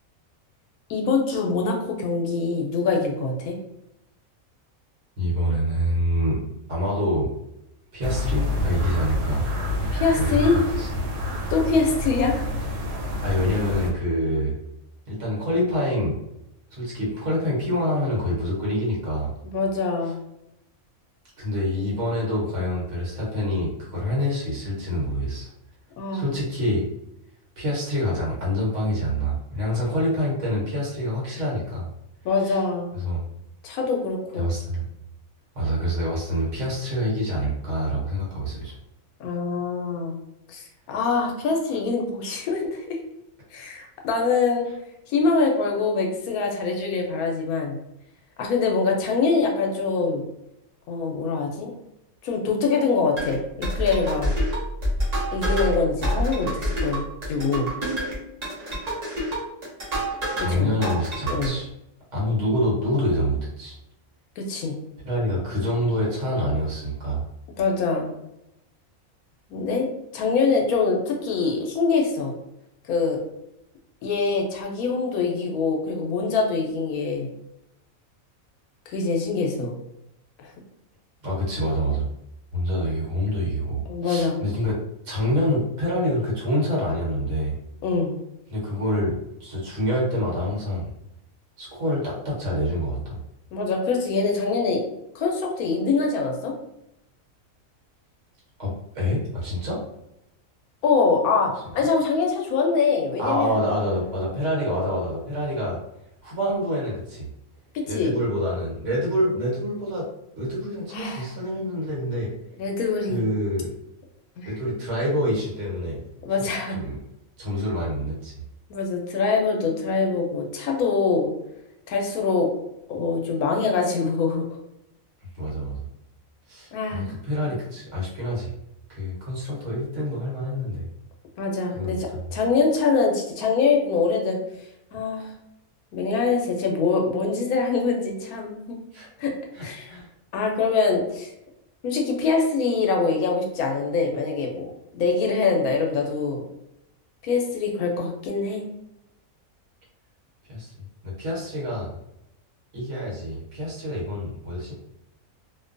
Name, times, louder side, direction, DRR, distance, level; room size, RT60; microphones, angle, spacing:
voice 1, 0.9-3.6 9.9-10.6 11.5-12.4 19.4-20.2 26.0-26.3 32.2-32.9 33.6-34.5 39.2-40.2 40.5-43.0 43.5-44.7 45.1-47.8 48.4-50.2 50.9-51.7 52.2-54.3 55.3-57.0 57.3-57.7 60.4-60.8 61.3-61.6 64.4-64.8 67.6-68.1 69.5-72.3 72.8-73.2 74.0-77.3 78.9-79.8 80.4-80.5 83.9-84.4 87.8-88.2 93.5-94.8 95.1-96.5 100.8-103.6 107.9-108.1 110.9-111.3 112.6-113.3 114.4-114.5 116.3-116.8 118.7-121.3 121.9-122.5 122.9-124.4 126.7-127.1 127.4-127.5 131.4-134.4 134.9-135.3 135.9-138.8 139.2-139.3 139.6-139.9 140.3-141.3 141.8-144.6 144.9-146.4 147.2-148.7, left 4 dB, 80° left, 1 dB, 1.0 m, -24 dB
voice 2, 5.2-6.4 6.7-7.3 7.9-9.4 10.1-10.9 13.2-14.6 15.1-16.2 16.7-19.3 21.4-25.5 26.1-26.9 27.6-31.9 32.4-32.6 32.9-33.2 34.4-34.9 35.5-38.7 60.4-61.7 62.1-63.7 65.0-67.3 81.2-82.0 82.5-84.8 85.0-87.6 88.5-90.9 91.6-93.2 98.6-99.8 103.2-105.8 106.2-107.3 107.9-110.1 110.4-112.3 113.1-113.7 114.4-116.0 116.4-117.0 117.4-118.3 125.3-125.8 126.5-128.5 128.9-130.9 131.7-132.2 138.9-139.1 139.5-140.1 150.5-151.9 152.7-154.7, equal, 60° right, -5 dB, 1.2 m, -26 dB
sound 1, 8.0-13.9, left 1 dB, 90° right, 1.1 m, -28 dB
sound 2, 53.1-60.6 60.8-61.5, equal, 40° right, 0.6 m, -27 dB
2.7 x 2.2 x 2.5 m, 0.84 s
omnidirectional pair, 1.5 m